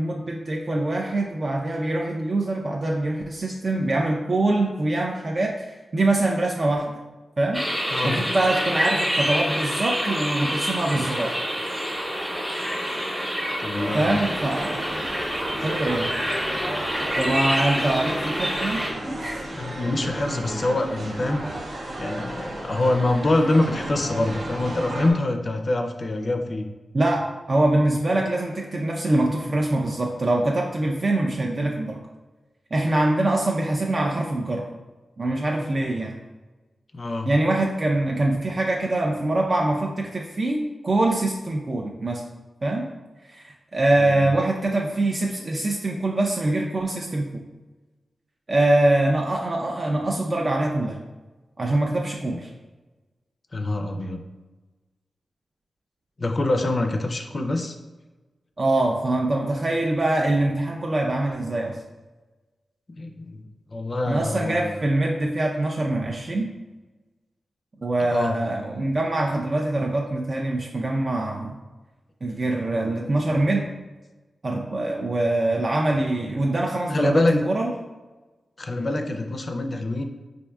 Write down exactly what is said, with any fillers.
مدة ايكوال واحد، وبعدها بيروح اليوزر، بعدها بيروح السيستم بيعمل كول ويعمل حاجات. دي مثلا برسمه واحده، فاهم؟ المفروض بقى تكون عارف الخطوات بالظبط وترسمها بالظبط، فاهم؟ ف طبعا انت عارف مش في حفظ بس هو يعني فاهم يعني هو الموضوع ده ما بيتحفظش برضه، فاهم؟ وانت لو فهمته هتعرف تجاوب فيه. لا هو بالنسبه لك لازم تكتب نفس اللي مكتوب في الرسمه بالظبط، لو كتبت بالفهم مش هيديلك الدرجه. احنا عندنا اصلا بيحاسبنا على حرف الجر، انا مش عارف ليه يعني. اه يعني واحد كان كان في حاجه كده في مربع المفروض تكتب فيه كول سيستم كول مثلا، فاهم؟ آه واحد كتب فيه سيستم كول بس من غير كول سيستم كول، آه نق- نق- نقصوا الدرجه عليها كلها عشان ما كتبش كول. يا نهار ابيض، ده كله عشان ما كتبش الكل بس. اه فانت متخيل بقى الامتحان كله هيبقى عامل ازاي اصلا. والله انا اصلا جايب في الميد فيها اتناشر من عشرين، اه ومجمع لحد دلوقتي درجات، متهيألي مش مجمع غير ال اتناشر ميد، أرب- والعملي وادانا خمس خلي درجات في بالك الاورال. خلي بالك ال اتناشر مادة حلوين.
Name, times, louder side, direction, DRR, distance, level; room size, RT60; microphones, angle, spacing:
voice 1, 0.0-6.9 7.4-7.7 8.0-11.3 13.9-14.9 15.6-16.1 17.2-19.4 26.9-32.0 32.7-34.7 35.2-36.2 37.3-42.2 42.6-42.9 43.3-47.4 48.5-51.0 51.6-52.5 58.6-61.8 64.0-66.5 67.8-71.6 72.2-73.7 74.4-77.7, right 2 dB, 45° right, 0 dB, 0.3 m, -24 dB
sound 1, 7.5-18.9, equal, 5° right, 0.8 m, -27 dB
voice 2, 13.6-14.2 19.6-21.5 22.0-26.7 36.9-37.3 44.0-44.3 52.3-52.4 53.5-54.2 56.2-57.8 63.0-63.4 63.7-64.8 68.1-68.4 76.9-77.4 78.6-80.0, left 2 dB, 40° left, 5 dB, 0.4 m, -25 dB
sound 2, 13.8-25.1, right 1 dB, 75° right, 0.7 m, -33 dB
4.3 x 2.5 x 2.2 m, 1.2 s
cardioid pair, 80°, 0 cm